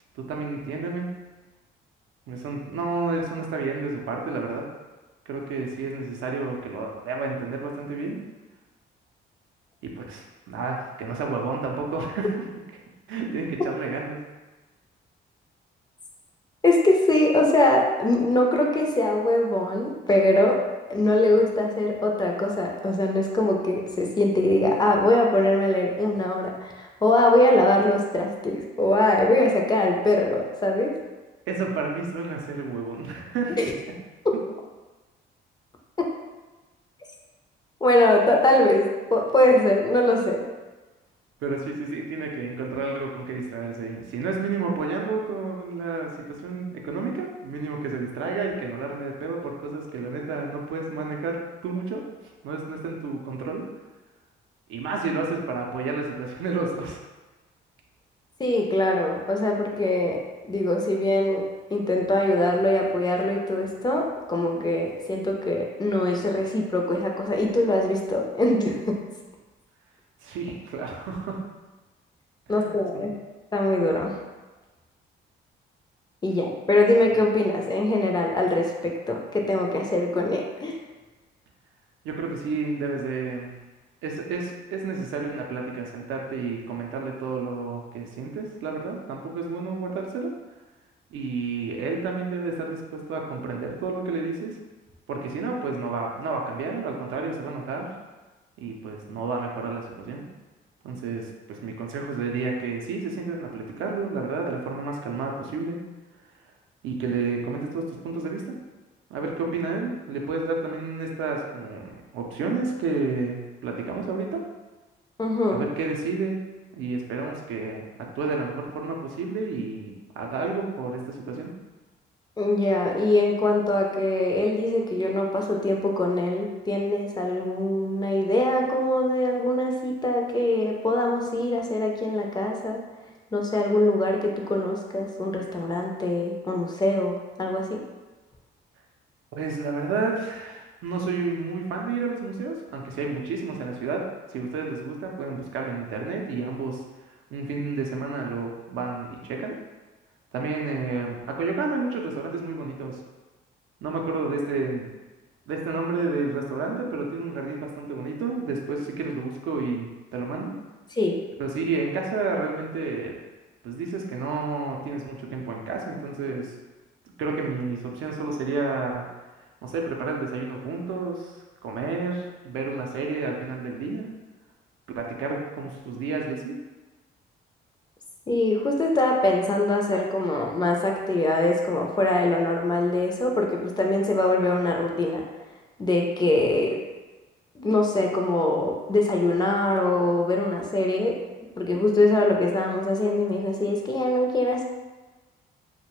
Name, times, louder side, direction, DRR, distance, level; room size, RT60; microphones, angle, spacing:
voice 1, 0.2-1.2 2.3-4.7 5.3-8.2 9.8-12.3 13.1-14.2 31.5-33.6 41.4-52.0 52.4-53.6 54.7-57.0 70.2-71.4 72.5-73.1 82.0-83.5 84.0-90.3 91.1-94.6 95.1-97.9 98.6-100.3 100.8-105.8 106.8-108.6 109.1-114.4 115.5-116.4 116.7-121.5 139.3-146.8 147.3-149.6 150.3-153.0 153.8-154.9 155.5-160.5 161.4-163.2 163.6-166.5 167.2-169.1 169.6-171.3 171.6-174.1 175.0-176.5, right 4 dB, 85° right, 1 dB, 0.5 m, -30 dB
voice 2, 16.6-20.6 20.9-30.9 37.8-40.4 58.4-60.2 60.4-61.4 61.7-68.9 72.5-73.1 73.5-74.1 76.2-80.8 115.2-115.6 122.4-132.8 133.3-137.8 161.0-161.2 178.3-185.2 185.8-186.8 187.6-191.2 191.6-194.7, left 1 dB, 20° left, 1 dB, 0.4 m, -23 dB
2.2 x 2.1 x 2.9 m, 1.2 s
cardioid pair, 90°, 20 cm